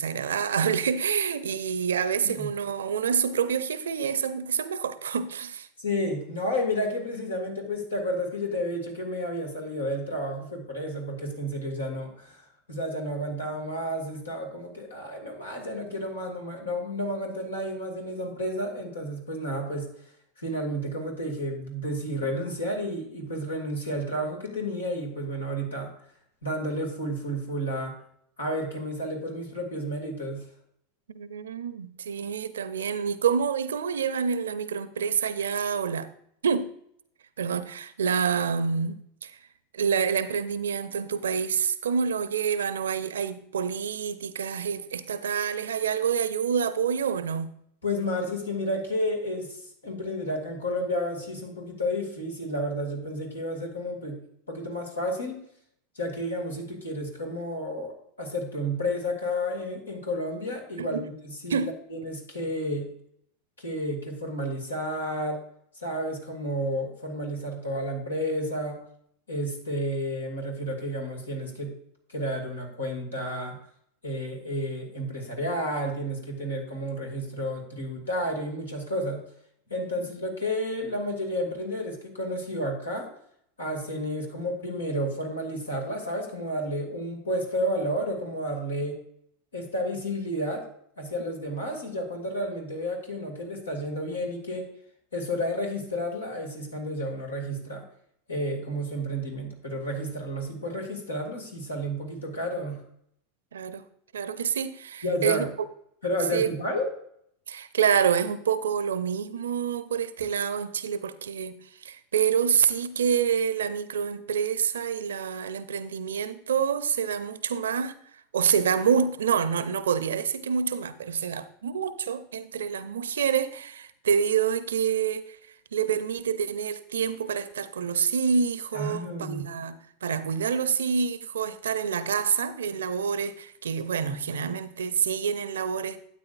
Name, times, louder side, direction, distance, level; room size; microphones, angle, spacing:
voice 1, 0.0-5.7 31.1-36.1 36.4-36.7 37.4-39.4 39.7-47.5 60.8-61.1 61.5-61.7 103.5-103.9 104.1-105.5 106.3-106.5 107.5-117.9 118.3-125.4 125.7-136.0, right 7 dB, 75° right, 0.6 m, -27 dB
voice 2, 5.8-12.4 12.7-19.9 20.4-25.9 26.4-28.0 28.4-30.4 47.8-54.2 54.5-55.4 55.9-62.9 63.6-65.4 65.8-68.8 69.3-71.7 72.1-73.6 74.0-79.2 79.7-83.1 83.6-89.0 89.5-90.6 91.0-94.7 95.1-97.8 98.3-102.8 105.0-105.5 106.0-106.9 128.7-129.5 134.0-134.1, equal, 85° left, 2.5 m, -31 dB
12.5 x 8.9 x 2.6 m
hypercardioid pair, 85°, 0 cm